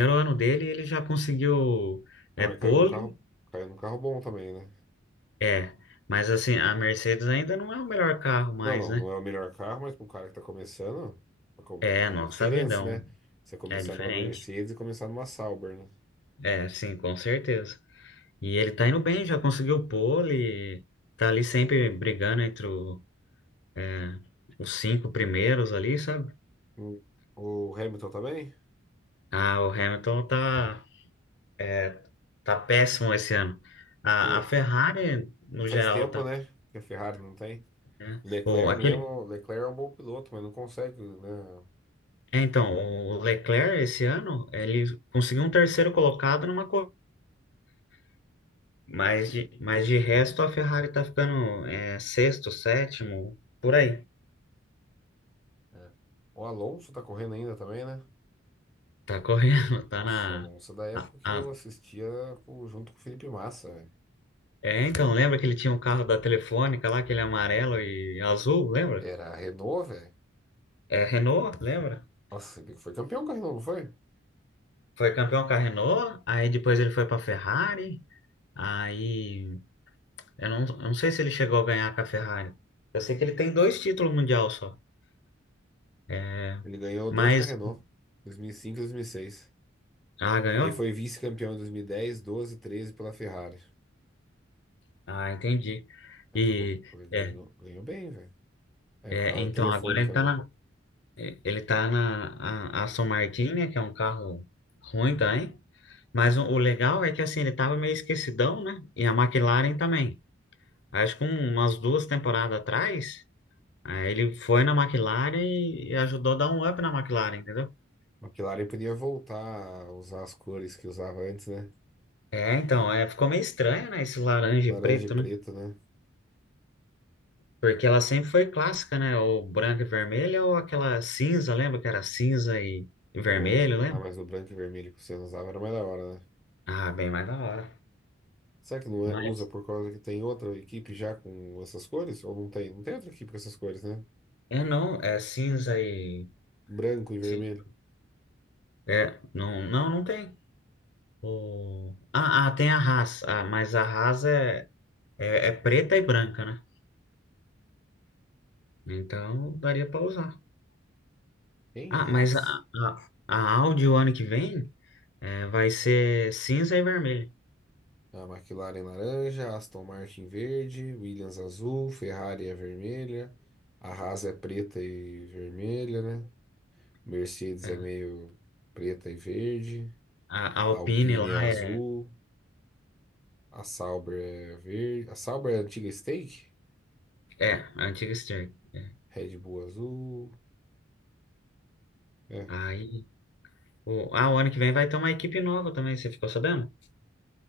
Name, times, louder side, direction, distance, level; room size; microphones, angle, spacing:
voice 1, 0.0-2.0 2.4-3.1 5.4-5.8 6.1-9.0 11.8-13.0 13.7-14.4 16.4-17.8 18.0-18.1 18.4-20.8 21.2-23.0 23.8-24.2 24.6-26.3 29.3-30.8 31.6-32.0 32.5-36.2 38.0-39.0 42.3-46.9 48.9-53.3 53.6-54.0 59.1-60.5 60.9-61.5 64.6-69.0 70.9-72.0 75.0-78.0 78.6-79.6 80.4-82.5 82.9-84.7 86.1-86.7 87.1-87.7 90.2-90.8 95.1-97.4 99.1-100.5 101.2-104.4 104.8-105.6 106.1-110.2 110.9-113.2 113.8-117.7 122.3-125.3 127.6-132.9 133.1-134.0 136.7-137.7 139.1-139.3 144.5-146.3 147.3-147.4 148.9-150.3 151.2-154.6 155.2-156.6 158.9-160.4 161.9-164.7 165.2-167.3 177.6-177.8 180.3-181.8 187.4-188.5 188.7-188.9 192.5-193.0 193.9-196.7, left 3 dB, 60° left, 0.7 m, -26 dB
voice 2, 2.4-3.1 3.5-4.7 8.6-11.2 11.7-13.0 13.5-15.9 26.8-27.0 27.4-28.5 34.2-34.4 35.7-36.5 36.7-37.6 38.2-41.6 55.7-55.9 56.4-58.1 60.0-63.9 69.0-70.1 72.3-73.9 86.6-87.8 88.3-89.5 90.6-93.7 96.3-98.3 99.0-100.3 118.2-121.7 124.7-125.8 133.3-133.6 133.9-136.2 138.6-144.0 146.7-147.6 161.7-162.5 168.1-173.3 173.8-176.3 177.1-178.3 178.8-179.9 180.7-182.1 183.5-186.5 189.1-190.3 192.3-192.6, equal, ahead, 0.5 m, -36 dB
3.8 x 2.7 x 4.4 m
head